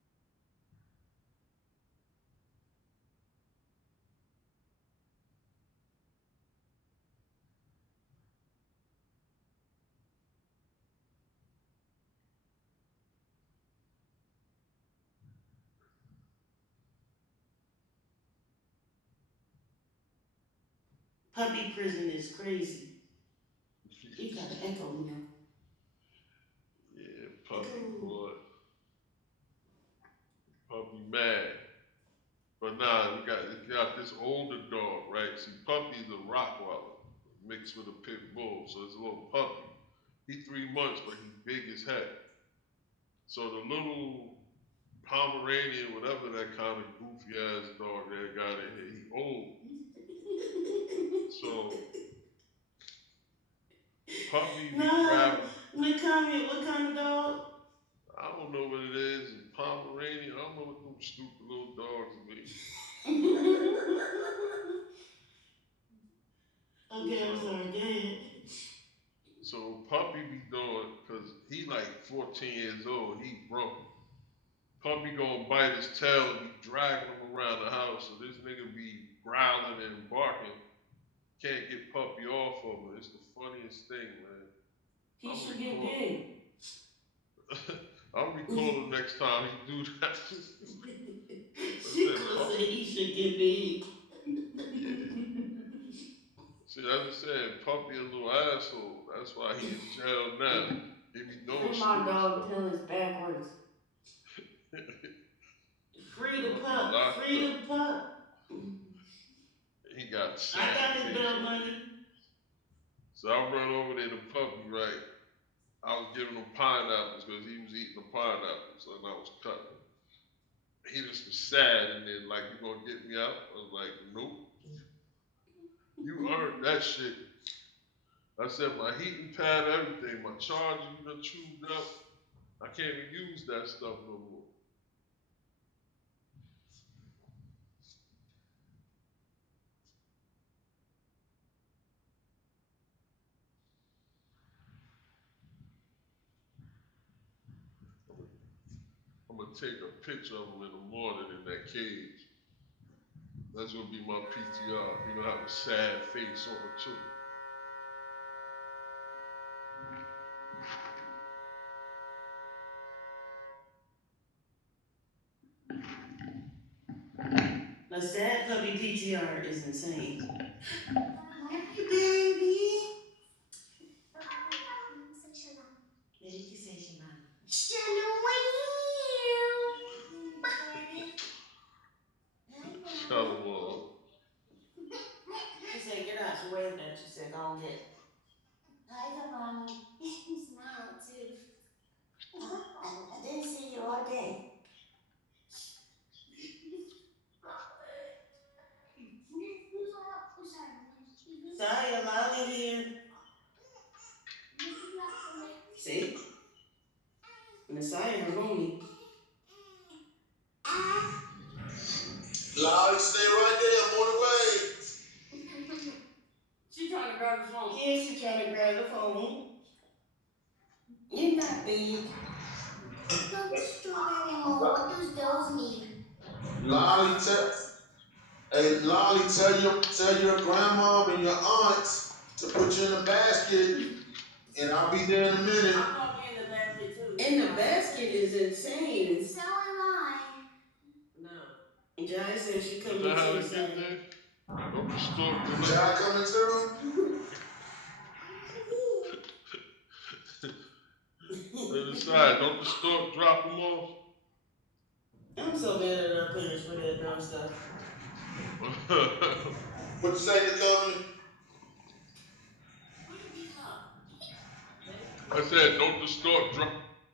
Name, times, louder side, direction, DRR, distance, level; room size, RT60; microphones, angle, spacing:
voice 1, 21.3-22.8 24.2-25.2 27.5-28.2 49.6-49.9 50.2-51.5 54.1-55.4 55.7-57.4 62.4-65.1 66.9-68.7 85.2-86.2 86.6-86.7 88.5-88.7 90.8-91.1 91.5-93.8 94.1-96.1 99.6-100.0 100.5-100.6 101.6-103.5 105.9-106.9 107.1-108.0 108.5-109.2 110.5-111.8 124.6-124.7 125.6-125.7 126.0-126.5 167.9-170.2 170.6-170.8 171.4-172.9 174.1-175.8 176.2-177.1 177.5-181.1 182.5-183.3 183.6-183.8 184.7-187.7 188.9-189.7 190.0-191.3 192.3-194.4 195.5-195.7 196.3-196.8 197.4-198.1 199.0-200.9 201.3-203.2 203.6-204.1 204.5-206.3 207.2-209.1 209.5-209.9 210.6-211.8 215.3-215.9 216.7-219.4 220.9-222.1 223.3-225.9 226.9-227.5 233.7-233.8 235.7-240.4 240.8-241.5 242.0-243.8 246.7-247.1 248.2-249.1 251.3-252.9 255.4-257.5 263.1-263.8 264.9-265.5, left 1 dB, 10° left, -9 dB, 1.3 m, -34 dB
voice 2, 23.9-24.6 26.9-28.4 30.7-31.6 32.6-36.9 37.4-39.7 40.3-42.1 43.3-44.3 45.0-49.5 51.3-51.7 52.8-53.0 54.3-55.5 58.1-62.5 67.2-67.5 69.4-73.7 74.8-80.6 81.4-83.1 83.4-84.5 85.3-85.9 87.5-87.8 88.1-90.5 91.8-92.5 94.7-95.0 96.7-100.8 101.1-102.0 102.4-102.5 104.3-104.4 104.7-104.8 106.5-107.5 109.8-111.5 113.2-115.0 115.8-119.6 120.8-124.3 126.0-127.2 127.4-127.6 128.4-132.0 132.6-134.4 148.1-148.2 149.3-152.1 153.3-157.0 159.8-160.0 160.5-161.2 165.7-166.5 166.9-167.6 170.1-170.5 170.9-171.8 174.2-174.7 176.3-176.5 179.9-180.0 181.0-181.5 182.6-183.8 189.7-189.8 196.1-196.2 204.3-204.8 226.2-226.3 229.8-229.9 233.1-233.2 233.8-233.9 234.1-234.2 243.0-244.0 244.7-246.0 249.1-249.2 249.5-249.6 249.9-250.5 251.2-251.4 251.7-253.9 258.2-258.3 258.6-259.5 261.5-261.6 265.0-266.7, left 5 dB, 80° left, 6 dB, 0.4 m, -34 dB
Wind instrument woodwind instrument, 154.2-163.5, left 1 dB, 55° right, 0.5 m, -43 dB
voice 3, 211.5-215.7 222.1-223.6 224.4-224.8 226.2-227.4 228.2-233.7 234.5-235.8 244.5-247.0 247.5-248.6 256.7-256.8 257.5-258.8 259.8-261.0 262.9-263.5 264.3-265.3, equal, 35° left, -4 dB, 0.9 m, -28 dB
4.0 x 2.4 x 2.3 m, 0.75 s
head